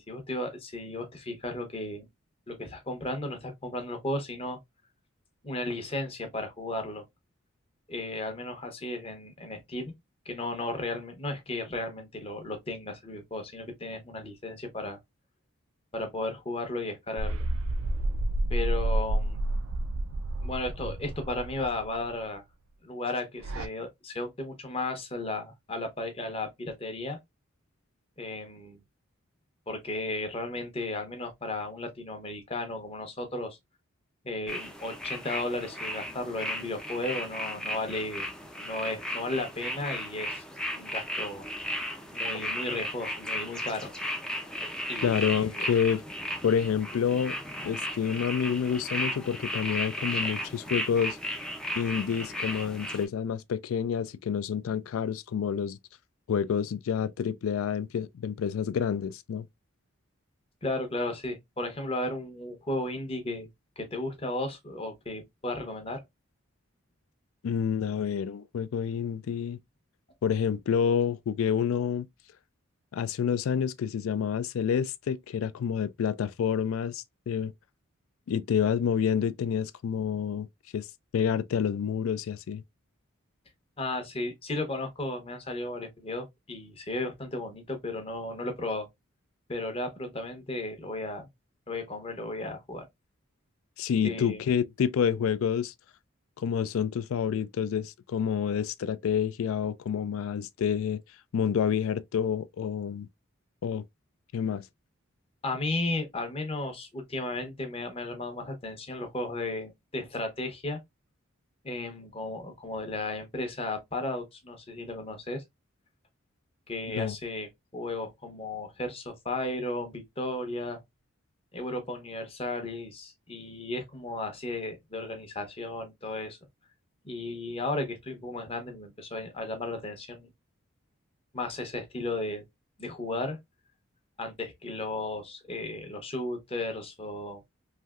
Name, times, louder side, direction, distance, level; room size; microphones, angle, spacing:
voice 1, 0.0-2.1 2.5-4.6 5.4-7.0 7.9-9.9 10.3-15.0 15.9-17.4 18.5-19.4 20.4-22.4 22.8-27.2 28.2-28.8 29.7-33.6 34.2-38.3 38.6-40.4 40.7-41.5 42.1-43.9 44.9-45.6 60.6-63.5 63.8-66.0 83.8-88.9 89.5-91.3 91.7-92.8 94.0-94.4 105.4-110.8 111.6-115.4 116.7-120.8 121.5-126.4 127.0-130.3 131.3-132.4 132.8-133.4 134.2-137.4, left 2 dB, 25° left, 0.7 m, -34 dB
sound 1, 17.2-22.1 23.4-23.7, right 1 dB, 85° right, 0.4 m, -29 dB
sound 2, 34.5-53.1, equal, 5° left, 0.3 m, -35 dB
voice 2, 45.0-46.0 46.4-47.4 47.6-51.2 51.8-55.8 56.3-59.5 67.4-69.6 70.2-72.1 72.9-77.5 78.3-80.5 80.7-80.9 81.1-82.6 93.8-95.7 96.4-101.0 101.3-103.1 103.6-103.8 104.3-104.7 116.9-117.2, left 7 dB, 80° left, 0.3 m, -28 dB
3.2 x 2.6 x 2.3 m
head